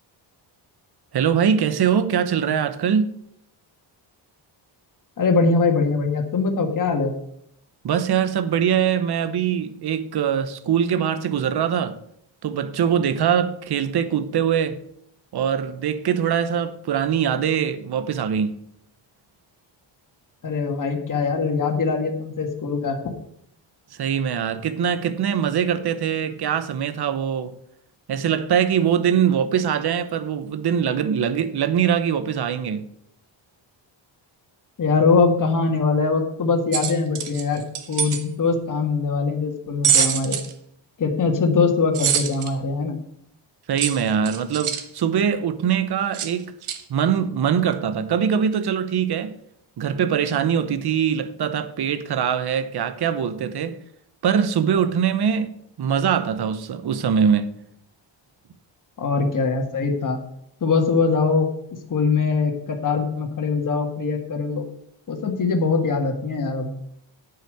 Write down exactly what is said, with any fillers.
Hello भाई, कैसे हो? क्या चल रहा है आजकल? अरे बढ़िया भाई, बढ़िया बढ़िया। तुम बताओ क्या हाल है। बस यार, सब बढ़िया है। मैं अभी एक अ, स्कूल के बाहर से गुजर रहा था, तो बच्चों को देखा खेलते कूदते हुए, और देख के थोड़ा ऐसा पुरानी यादें वापस आ गई। अरे भाई क्या यार, याद दिला दिया तुमसे स्कूल का। सही में यार, कितना कितने मजे करते थे। क्या समय था वो। ऐसे लगता है कि वो दिन वापस आ जाएं, पर वो दिन लग लग लग नहीं रहा कि वापस आएंगे। यार वो अब कहाँ आने वाला है, वक्त तो बस यादें में बच गए हैं यार। वो दोस्त कहाँ मिलने वाले हैं जो स्कूल में थे हमारे। कितने अच्छे दोस्त हुआ करते थे हमारे, है ना। सही में यार, मतलब सुबह उठने का एक मन मन करता था। कभी कभी तो चलो ठीक है, घर पे परेशानी होती थी, लगता था पेट खराब है, क्या क्या बोलते थे, पर सुबह उठने में मजा आता था उस उस समय में। और क्या यार, सही था। सुबह सुबह जाओ स्कूल में, कतार में खड़े हो जाओ, प्रेयर करो। वो सब चीजें बहुत याद आती हैं यार अब।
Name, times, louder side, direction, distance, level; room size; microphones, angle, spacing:
voice 1, 1.1-3.1 7.8-12.0 12.4-14.8 15.3-18.5 24.0-27.6 28.1-32.9 43.7-46.5 46.9-49.3 49.8-53.8 54.2-57.5, right 8 dB, 50° right, 0.9 m, -22 dB
voice 2, 5.2-7.1 20.4-23.0 34.8-37.6 37.9-40.4 41.0-43.0 59.0-60.2 60.6-61.5 61.9-64.7 65.1-66.7, left 4 dB, 40° left, 1.8 m, -22 dB
sound 1, 36.7-38.2 39.8-40.5 41.9-42.5 43.8-44.8 46.1-46.3 46.6-46.8, right 8 dB, 85° right, 1.3 m, -23 dB
9.8 x 5.8 x 7.9 m
wide cardioid pair, 145°, 48 cm